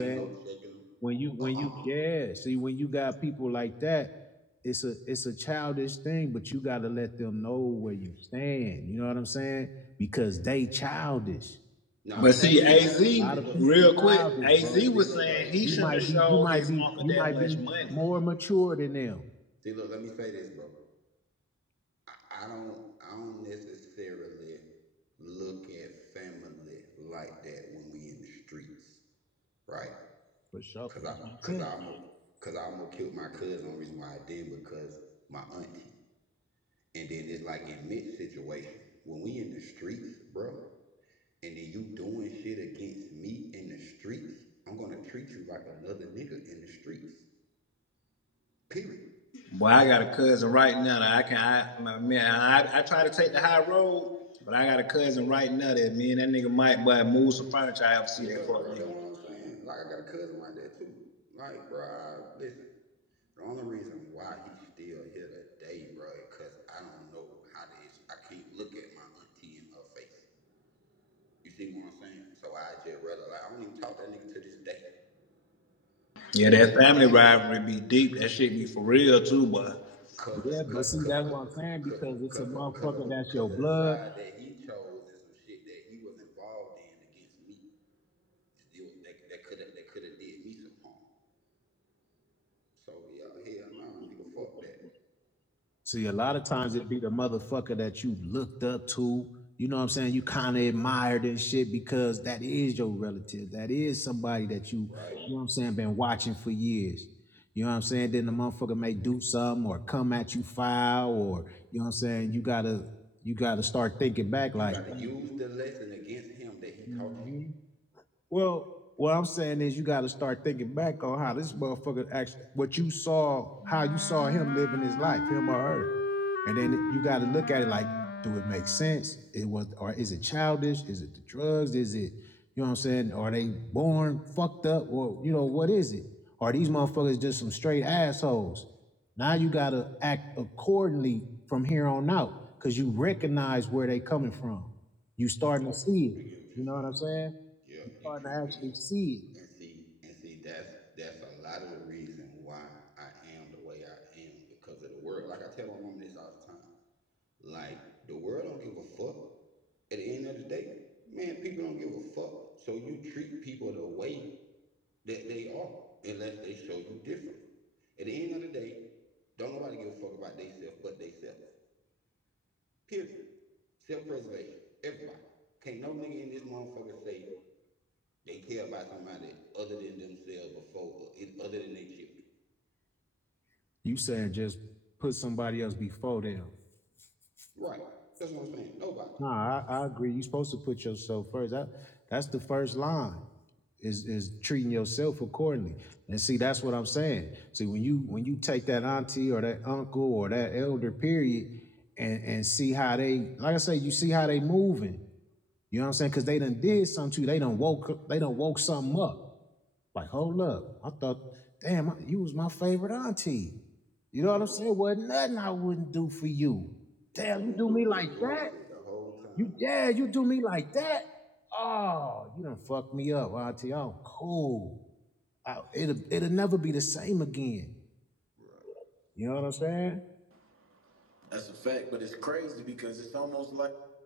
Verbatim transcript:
saying? When you when you yeah, see when you got people like that, it's a it's a childish thing, but you gotta let them know where you stand. You know what I'm saying? Because they childish. But see, A Z, real quick, A Z was saying he shouldn't have showed his uncle that much money. More mature than them. See, look, let me say this, bro. I, I don't I don't necessarily look at family like that when we in the streets, right? For sure. Cause I, cause I, cause I almost killed my cousin. The reason why I did because my auntie. And then it's like in Mitch's situation, when we in the streets, bro, and then you doing shit against me in the streets, I'm gonna treat you like another nigga in the streets. Period. Boy, I got a cousin right now that I can, I, man, I, I try to take the high road, but I got a cousin right now that me and that nigga might buy move some furniture. I have to see that fuck nigga. You know what I'm saying? Like, I got a cousin like that too. Like, bro, I, listen, the only reason why he's still here today, bro, because I don't know how to, I can't look at my auntie in her face. You see what I'm saying? So I just rather, like, I don't even talk to that nigga to this day. Yeah, that family rivalry be deep. That shit be for real too, boy. Yeah, but see, that's what I'm saying, because it's a motherfucker that's your blood. That he chose and some shit that he was involved in against me. It was, that that could have that could have did me some harm. So yeah, hell no, nigga, fuck that. See, a lot of times it be the motherfucker that you looked up to. You know what I'm saying? You kind of admired and shit because that is your relative. That is somebody that you, right. You know what I'm saying, been watching for years. You know what I'm saying? Then the motherfucker may do something or come at you foul, or, you know what I'm saying? You gotta, you gotta start thinking back like. You gotta use the lesson against him that he taught you. Well, what I'm saying is you gotta start thinking back on how this motherfucker actually, what you saw, how you saw him living his life, him or her. And then you gotta look at it like, do it make sense? It was, or is it childish? Is it the drugs? Is it, you know what I'm saying? Are they born fucked up? Or, you know, what is it? Are these motherfuckers just some straight assholes? Now you gotta act accordingly from here on out, because you recognize where they coming from. You starting to see it. You know what I'm saying? Yeah. You starting to actually see it. And see, and see, that's that's a lot of the reason why I am the way I am, because of the world. Like I tell my mom this all the time. Like, the world don't give a fuck. At the end of the day, man, people don't give a fuck. So you treat people the way that they are, unless they show you different. At the end of the day, don't nobody give a fuck about themselves but themselves. Period. Self-preservation. Everybody. Can't no nigga in this motherfucker say they care about somebody other than themselves before, other than their children. You saying just put somebody else before them. Right. That's what I'm saying. Nobody. Nah, I, I agree. You're supposed to put yourself first. That, that's the first line, is is treating yourself accordingly. And see, that's what I'm saying. See, when you when you take that auntie or that uncle or that elder, period, and, and see how they, like I say, you see how they moving. You know what I'm saying? Because they done did something to you. They done woke they done woke something up. Like, hold up. I thought, damn, you was my favorite auntie. You know what I'm saying? Wasn't nothing I wouldn't do for you. Damn, you do me like that? You yeah, you do me like that? Oh, you done fucked me up, auntie. I'm cool. I, it'll, it'll never be the same again. You know what I'm saying? That's a fact, but it's crazy because it's almost like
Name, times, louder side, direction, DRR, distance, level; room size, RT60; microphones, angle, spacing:
voice 1, 0.0-0.8 1.4-1.9 12.0-12.9 13.3-13.9 14.9-16.1 19.6-20.7 22.1-24.6 25.2-29.0 29.7-29.9 30.9-32.0 32.4-35.0 35.3-35.9 36.9-40.6 41.1-47.2 48.7-49.0 58.2-61.0 61.3-62.7 63.4-70.3 70.8-75.0 75.3-77.1 78.1-78.2 78.8-78.9 80.0-81.4 81.8-82.0 82.3-87.6 88.6-91.0 92.8-94.8 104.9-105.2 114.5-117.3 145.4-145.8 146.2-146.9 147.6-148.7 149.3-156.7 157.4-157.8 158.0-159.1 159.9-160.7 161.1-164.2 165.0-165.7 166.0-167.3 168.0-168.7 169.4-171.4 172.9-173.1 173.8-174.5 174.8-175.1 175.6-177.3 178.3-182.1 187.6-187.8 188.2-189.1 214.3-214.5 217.1-219.5 228.4-228.6, right 1 dB, 50° right, 4 dB, 3.7 m, -42 dB
voice 2, 1.0-4.1 4.6-9.7 10.0-11.6 12.2-12.8 13.2-13.6 14.0-14.8 15.6-19.2 30.5-30.9 31.5-31.7 80.4-84.0 93.4-93.5 94.0-94.1 95.9-99.3 99.6-107.1 107.6-112.9 113.2-115.1 116.9-117.5 118.3-118.6 119.0-125.9 126.4-127.9 128.2-132.1 132.6-136.0 136.4-138.6 139.2-141.2 141.5-142.3 142.6-144.6 145.2-146.2 146.5-147.3 148.0-149.2 177.3-177.4 183.8-184.5 185.0-186.5 189.2-191.7 192.1-193.2 193.8-201.4 202.0-205.0 205.7-209.2 209.9-211.2 211.6-213.5 214.1-216.7 217.1-218.5 219.4-221.0 221.5-224.7 225.4-227.7 228.6-228.8 229.2-230.0, left 1 dB, 10° left, 8 dB, 1.2 m, -30 dB
voice 3, 12.2-13.3 13.6-17.9 49.5-54.1 54.5-58.6 76.2-79.7, left 3 dB, 75° left, 4 dB, 2.1 m, -23 dB
Wind instrument woodwind instrument, 123.6-129.2, left 3 dB, 50° left, 0.9 m, -33 dB
voice 4, 230.7-233.7, right 2 dB, 90° right, 5 dB, 3.3 m, -36 dB
29.0 x 18.0 x 9.9 m, 1.0 s
head